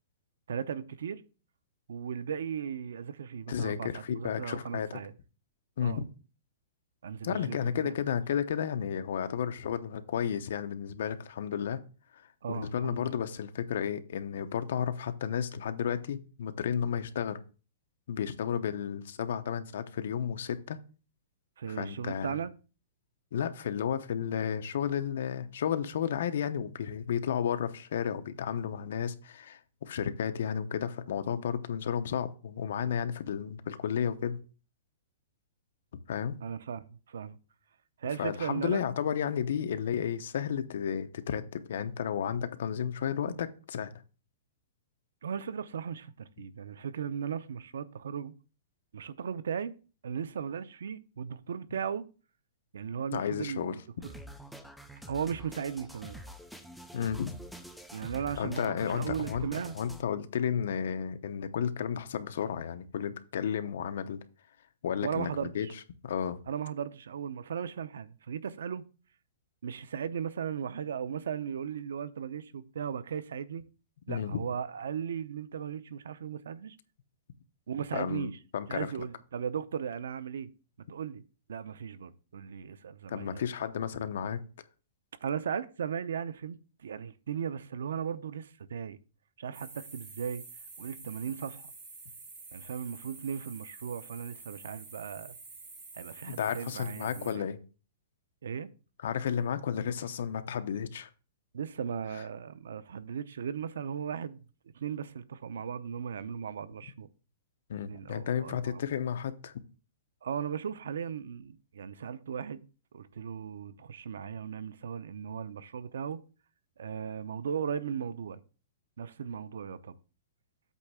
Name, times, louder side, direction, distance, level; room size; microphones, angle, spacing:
voice 1, 0.5-1.2 1.9-5.1 5.8-6.0 7.0-7.9 12.4-13.2 21.6-22.5 36.4-37.4 38.0-38.9 45.2-48.3 48.9-49.8 50.0-52.1 52.7-54.1 55.1-56.2 57.9-59.8 65.0-65.7 66.5-68.8 69.6-73.6 74.1-76.8 77.7-78.4 78.7-80.5 80.9-81.2 81.5-83.4 85.2-89.0 89.4-90.4 90.8-91.7 92.5-95.4 96.0-97.4 98.4-98.7 101.5-104.4 104.7-107.1 107.9-108.8 110.2-112.6 112.9-116.2 116.8-118.4 119.0-120.0, right 7 dB, 90° right, 0.6 m, -37 dB
voice 2, 3.5-4.9 5.8-6.1 7.2-11.8 12.1-12.2 12.5-17.4 18.1-20.8 21.7-22.4 23.3-34.4 36.1-36.4 38.2-43.9 53.1-53.8 56.9-57.3 58.4-59.4 59.7-64.2 64.8-65.7 66.0-66.4 74.1-74.4 77.9-78.9 83.1-84.4 96.4-97.6 99.0-101.1 107.7-109.5, left 8 dB, 60° left, 0.8 m, -32 dB
sound 1, 54.0-60.0, equal, ahead, 0.4 m, -47 dB
sound 2, 89.5-97.3, right 4 dB, 25° right, 1.9 m, -48 dB
8.2 x 3.2 x 6.1 m
hypercardioid pair, 170°, 0 cm